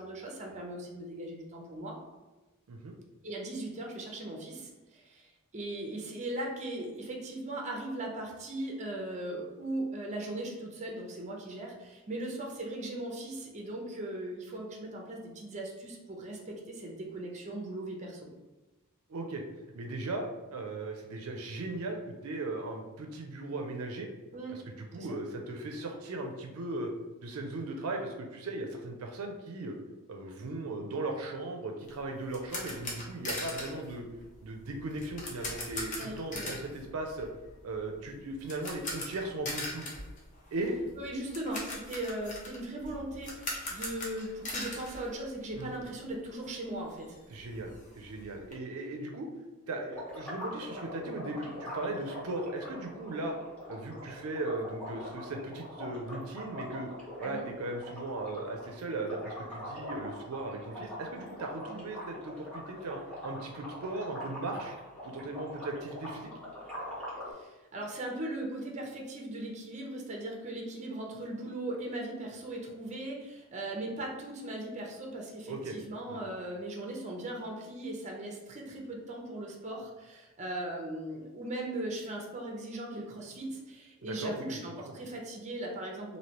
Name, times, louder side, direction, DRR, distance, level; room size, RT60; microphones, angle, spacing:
voice 1, 0.0-1.9 3.2-18.3 24.3-24.5 24.9-25.1 36.0-36.5 41.0-47.2 57.2-57.5 61.7-61.8 67.3-86.2, right 1 dB, 35° right, 0 dB, 0.6 m, -39 dB
voice 2, 19.1-19.4 19.7-24.1 24.5-26.9 27.2-29.7 30.1-34.0 34.4-37.3 37.6-39.9 40.5-40.8 45.6-45.7 47.3-49.3 49.7-53.3 53.7-56.9 57.2-64.7 65.0-66.3 75.5-75.8 76.1-76.2 84.0-84.6 84.9-85.0, right 2 dB, 80° right, 3 dB, 0.5 m, -37 dB
sound 1, 31.9-45.8 46.1-46.2 46.6-46.7 47.0-48.5, left 1 dB, 35° left, 0.7 m, -41 dB
sound 2, 49.9-67.3, left 1 dB, 5° left, 1.1 m, -43 dB
3.1 x 2.7 x 2.9 m, 1.2 s
head